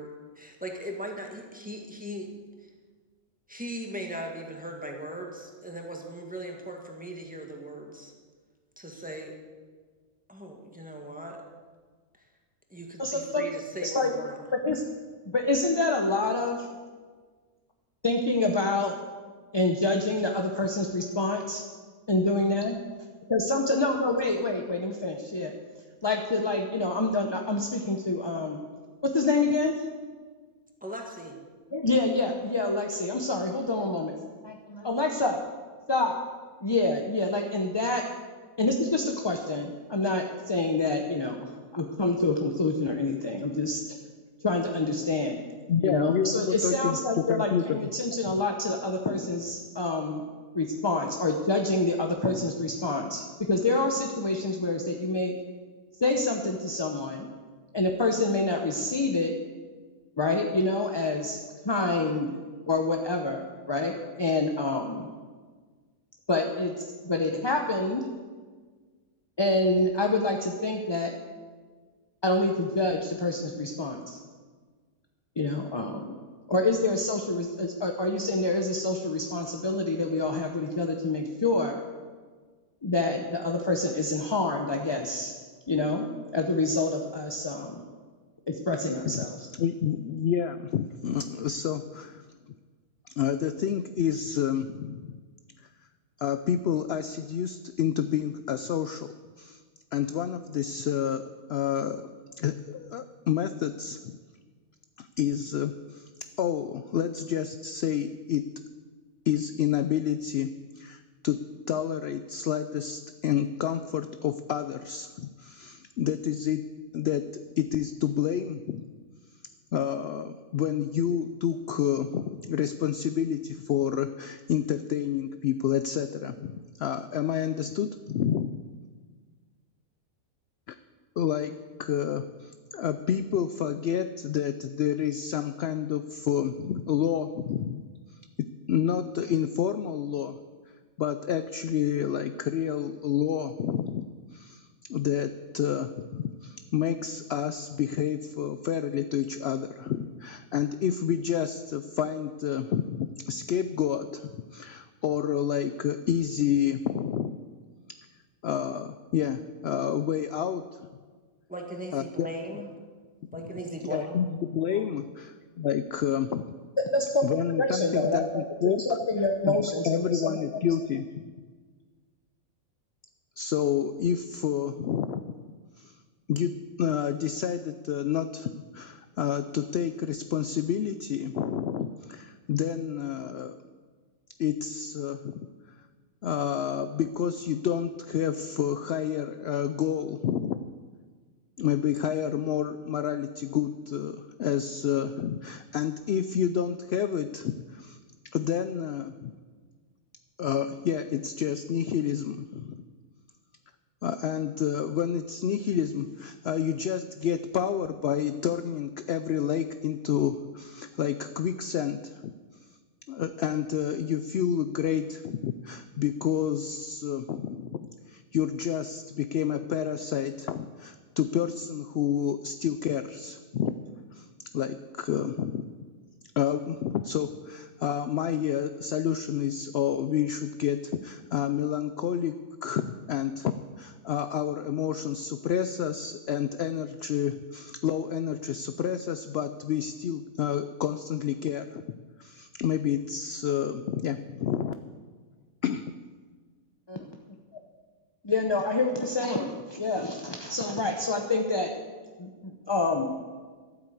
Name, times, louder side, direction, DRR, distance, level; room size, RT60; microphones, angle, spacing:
voice 1, 0.0-2.3 3.5-8.1 8.8-9.4 10.3-11.4 12.7-14.4 30.8-31.4 161.5-162.7 163.3-164.2 164.6-164.8, right 1 dB, 5° right, 1 dB, 1.8 m, -38 dB
voice 2, 13.0-13.4 13.8-14.1 14.6-14.8 15.3-16.7 18.0-18.9 19.5-21.6 22.1-22.8 23.3-25.5 26.0-28.6 29.0-29.7 31.7-34.2 34.4-35.4 35.9-36.1 36.6-38.0 38.6-41.5 41.7-44.0 44.4-45.4 45.8-50.2 50.5-55.4 56.0-57.3 57.7-59.3 60.2-61.4 61.6-62.4 62.7-65.1 66.3-66.7 67.0-68.1 69.4-71.1 72.2-74.2 75.4-76.1 76.5-81.8 82.8-85.3 85.7-87.8 88.5-89.4 166.9-167.2 167.6-168.2 168.8-170.4 246.9-247.0 248.2-251.7 252.2-253.0, left 2 dB, 25° left, 3 dB, 0.7 m, -27 dB
voice 3, 45.7-47.9 48.2-48.3 89.1-89.3 89.6-92.3 93.2-95.1 96.2-99.6 99.9-101.2 101.5-104.2 105.0-106.1 106.4-108.5 109.3-116.7 116.9-117.3 117.6-118.8 119.7-128.6 130.7-130.8 131.2-137.8 138.4-140.4 141.0-144.1 144.3-157.4 158.4-160.6 161.9-162.3 163.9-166.4 167.2-168.8 169.5-169.6 169.8-171.3 173.4-175.2 175.8-175.9 176.3-183.6 184.4-185.5 186.2-190.6 191.6-198.0 198.3-199.3 200.4-202.8 204.0-212.3 213.1-223.7 224.1-224.3 224.5-225.7 226.4-244.8 245.6-245.9, left 9 dB, 65° left, 11 dB, 0.7 m, -29 dB
13.0 x 8.8 x 7.9 m, 1.5 s
omnidirectional pair, 1.5 m